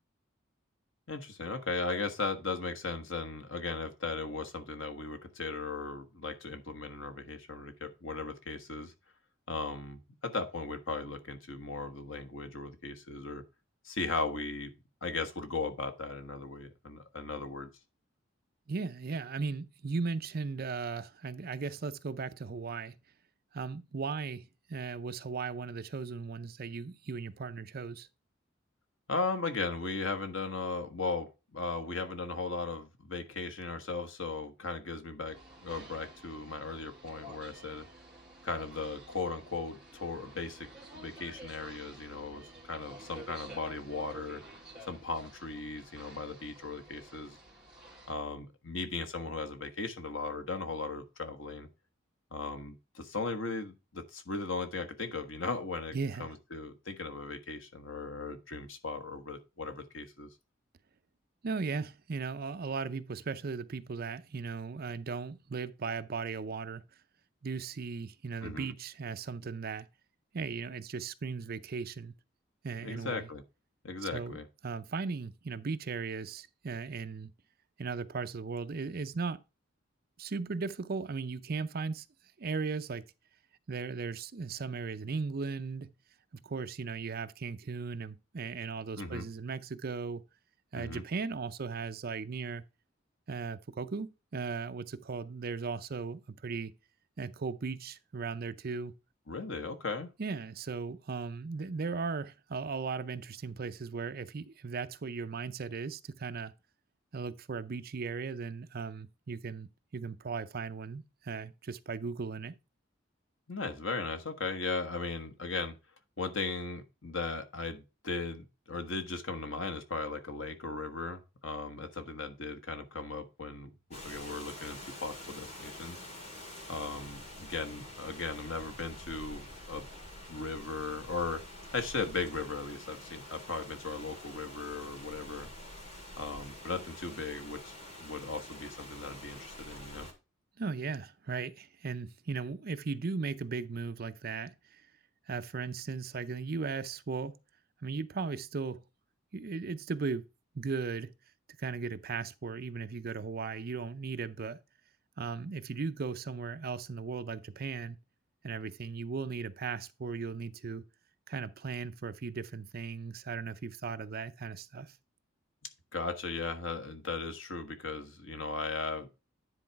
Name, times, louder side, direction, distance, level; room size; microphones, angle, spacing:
voice 1, 1.1-8.9 9.5-13.4 13.8-14.7 15.0-17.7 29.1-37.8 38.4-44.4 44.9-47.4 48.1-51.7 52.3-60.3 68.4-68.7 72.8-73.4 73.8-74.5 89.0-89.3 90.7-91.0 99.3-100.1 113.5-115.7 116.2-126.0 126.7-129.9 130.3-131.4 131.7-135.5 136.2-140.1 165.9-169.1, left 3 dB, 90° left, 1.3 m, -37 dB
voice 2, 18.7-23.0 23.5-28.1 55.9-56.3 61.4-66.8 67.4-69.9 70.3-72.2 72.6-73.3 74.0-74.4 74.6-77.3 77.8-79.4 80.2-82.1 82.4-83.1 83.7-86.0 86.3-90.2 90.7-92.6 93.3-96.7 97.2-98.9 100.2-106.5 107.1-112.5 140.6-144.8 145.3-147.4 147.8-148.8 149.3-150.3 150.5-151.2 151.6-154.6 155.2-158.0 158.4-160.9 161.3-164.9, right 4 dB, 50° right, 0.5 m, -37 dB
sound 1, 35.2-48.1, right 1 dB, 5° right, 2.6 m, -51 dB
Rain, 123.9-140.1, left 1 dB, 35° left, 2.3 m, -47 dB
10.0 x 3.9 x 4.6 m
head